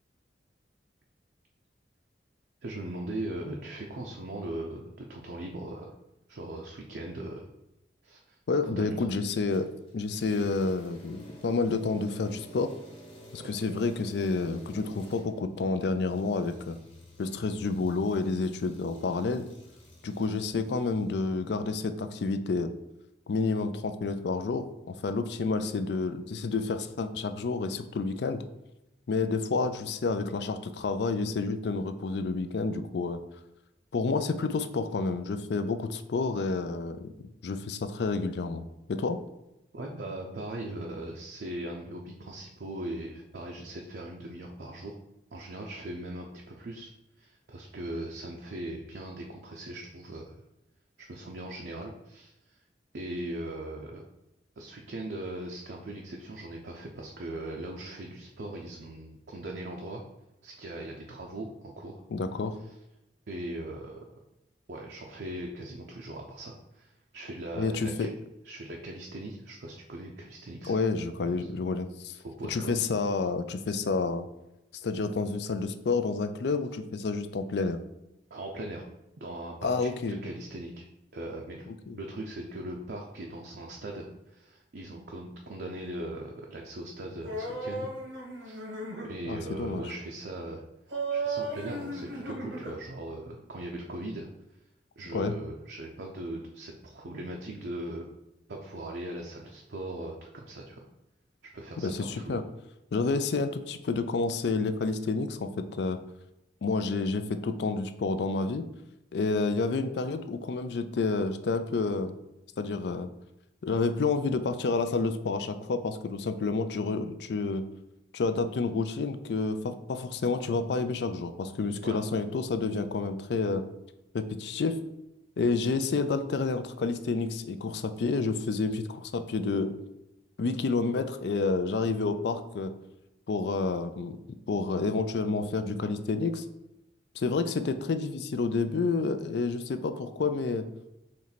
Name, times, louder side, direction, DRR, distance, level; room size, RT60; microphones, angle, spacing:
voice 1, 2.6-5.9 6.3-7.4 8.0-8.4 8.8-9.1 13.4-13.5 39.7-45.0 45.3-46.9 47.2-50.3 51.0-52.6 52.9-54.0 54.6-60.0 60.4-62.0 62.6-62.7 63.3-64.2 64.7-68.1 68.4-70.8 71.4-71.5 72.2-72.8 78.3-78.9 79.2-80.9 81.1-81.7 82.0-87.9 88.4-88.6 89.0-90.6 91.1-94.3 95.0-98.1 98.5-100.9 101.5-102.5 121.8-122.0, right 1 dB, 65° right, 0 dB, 0.5 m, -39 dB
voice 2, 8.5-9.7 9.9-12.7 13.3-16.8 17.2-19.4 20.0-22.7 23.3-28.4 29.1-33.2 33.9-38.6 38.9-39.2 62.1-62.6 67.5-68.1 70.6-72.2 72.5-74.3 74.8-77.8 79.6-80.2 81.9-82.0 89.2-89.8 95.1-95.3 101.8-102.4 102.9-106.0 106.6-108.7 109.1-112.2 112.6-113.1 113.6-117.7 118.1-123.6 124.1-124.8 125.4-129.7 130.4-132.7 133.3-134.2 134.5-136.4 137.2-140.6, left 4 dB, 65° left, 10 dB, 0.4 m, -29 dB
sound 1, 9.5-21.3, equal, 30° left, 1.2 m, -52 dB
sound 2, 87.2-89.1 90.9-92.8, right 2 dB, 90° right, 1.2 m, -35 dB
4.2 x 3.1 x 4.0 m, 0.91 s
head